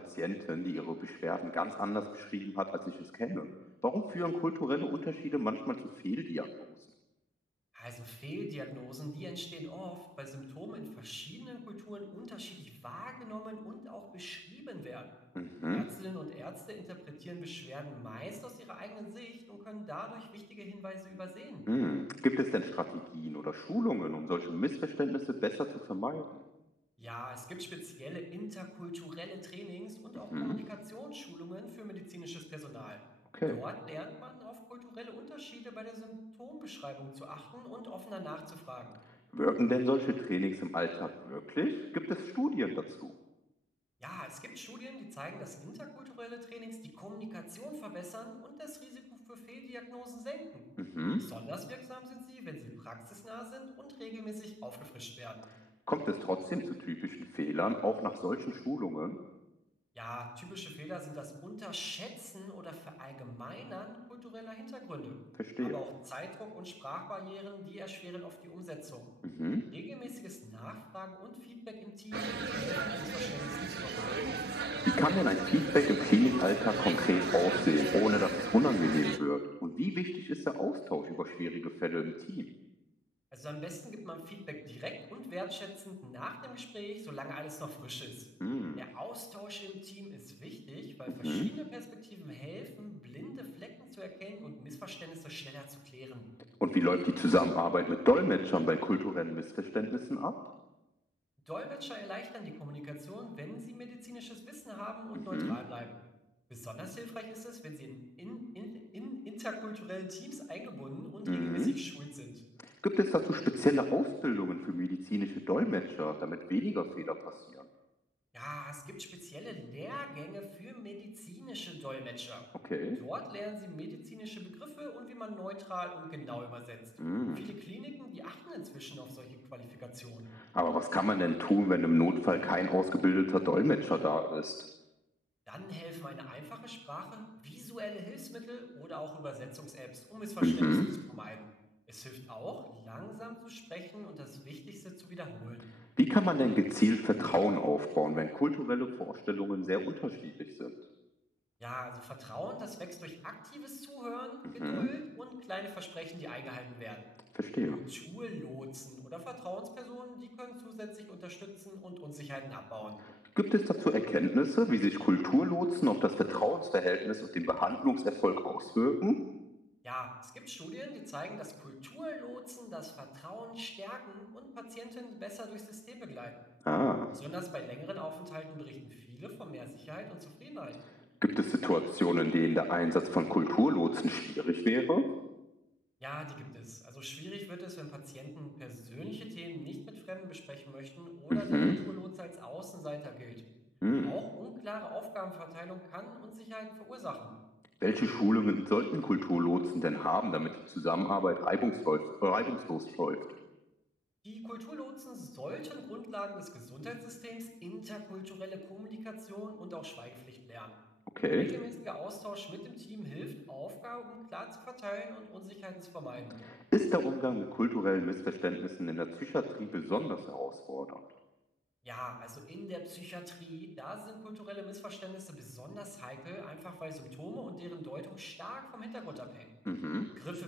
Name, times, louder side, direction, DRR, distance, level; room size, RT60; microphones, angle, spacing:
voice 1, 0.0-3.5 3.8-6.7 15.4-15.8 21.7-26.4 30.3-30.6 33.3-33.6 39.3-43.1 50.8-51.2 55.9-59.2 65.4-65.8 69.2-69.6 74.8-82.4 88.4-88.8 91.2-91.5 96.6-100.3 105.3-105.6 111.3-111.7 112.8-117.6 122.7-123.0 127.0-127.5 130.3-134.5 140.4-140.9 146.0-150.7 154.6-154.9 157.3-157.8 163.4-169.2 176.7-177.1 181.2-185.0 191.3-191.8 193.8-194.1 197.8-203.2 211.2-211.5 216.5-221.0 229.7-230.1, left 1 dB, 15° left, 3 dB, 2.2 m, -31 dB
voice 2, 7.7-15.1 15.7-21.6 27.0-33.0 33.5-38.9 44.0-50.6 51.2-55.4 59.9-65.2 65.6-69.1 69.7-74.3 83.3-88.3 88.8-96.2 101.5-106.0 106.5-112.4 118.3-122.4 123.0-126.8 127.3-130.3 135.5-140.8 141.1-141.5 141.9-145.6 151.6-157.1 157.7-163.0 169.8-176.3 177.1-180.8 186.0-193.4 194.0-197.3 204.2-210.8 211.4-216.3 221.8-229.5 230.1-230.4, equal, ahead, 4 dB, 7.3 m, -44 dB
sound 1, 72.1-79.2, right 4 dB, 60° right, 1.5 m, -36 dB
28.0 x 21.5 x 9.2 m, 0.93 s
head